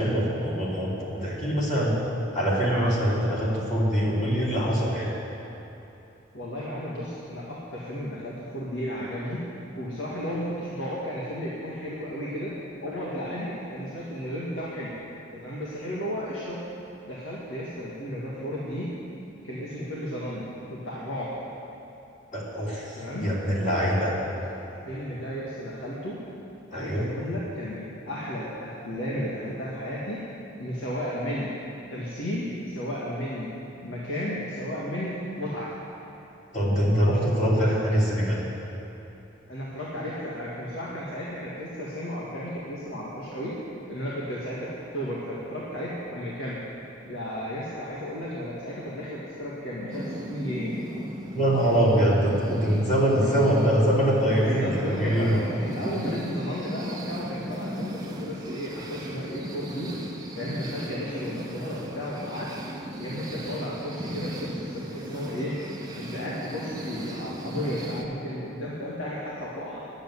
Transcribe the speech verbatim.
الموضوع ده، أنت تحكي لي مثلًا على فيلم مثلًا أنت دخلته فور دي وقُل لي إيه اللي حصل يعني؟ والله أنا بُص، أنا أكتر فيلم دخلته فور دي عجبني، وبصراحة اللي هو ما كنتش متوقع إن الفيلم يكون حلو أوي كده، هو في العادي أنا سمعت إن الريت بتاعه حلو، تمام، بس حلو اللي هو قشطة. دخلت يا اسطى الفيلم ده فور دي، كان اسمه فيلم ذا نان بتاع الرعب. أ أوف! تمام. يا ابن اللعيبة! الفيلم ده يا اسطى دخلته، عايز أيوه. أقول لك كان من أحلى الأفلام اللي دخلتها في حياتي، م سواء من تمثيل، سواء من مكان، سواء من متعة. طب ده أنت رُحت اتفرجت عليه في أنهي سينما ده؟ انا اتفرجت عليه في كان بصراحه كان ساعتها كانت لسه سينما افريقيا كنت لسه ما اعرفهاش قوي، لان انا كنت ساعتها في اكتوبر، فاتفرجت عليه في امريكانا. يا يا اسطى عايز اقول لك انا ساعتها كنت داخل التذكره بكام؟ ب خمسة وستين جنيه. يا نهار أبيض! ده أنت كنت من زمن الزمن بقى، زمن الطيبين يا زمن الفاكرين. اه انت عارف فيلم زنان ده هو فعلا كان طالع فيلم عشان بس ايه عشان ايه فور دي، فاهم؟ عشان كان يشتري الكاميرا وبتاع ما ينفعش، لان انت بتقعد على الكرسي كده بس بتحس ان هو ايه، انت قاعد في كرسي ابيض، عارف انت اللي قدام ده انت قاعد تحت تقع.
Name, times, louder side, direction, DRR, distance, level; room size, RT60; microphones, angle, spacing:
voice 1, 0.0-1.9 2.3-5.1 22.3-24.2 26.7-27.1 36.5-38.4 51.3-55.4, equal, 40° left, -6 dB, 3.2 m, -23 dB
voice 2, 6.3-9.4 9.8-12.5 12.8-14.9 15.3-16.6 17.0-18.9 19.4-21.3 23.0-23.3 24.3-24.5 24.8-26.2 26.7-30.2 30.6-31.5 31.9-33.5 33.8-35.7 37.5-37.7 39.5-43.5 43.9-46.6 47.0-50.7 53.1-53.5 54.2-60.0 60.3-62.5 63.0-65.5 65.9-69.9, equal, 75° left, -6 dB, 1.9 m, -33 dB
sound 1, 49.9-68.1, equal, 20° right, 1.0 m, -36 dB
10.0 x 7.9 x 9.7 m, 2.9 s
head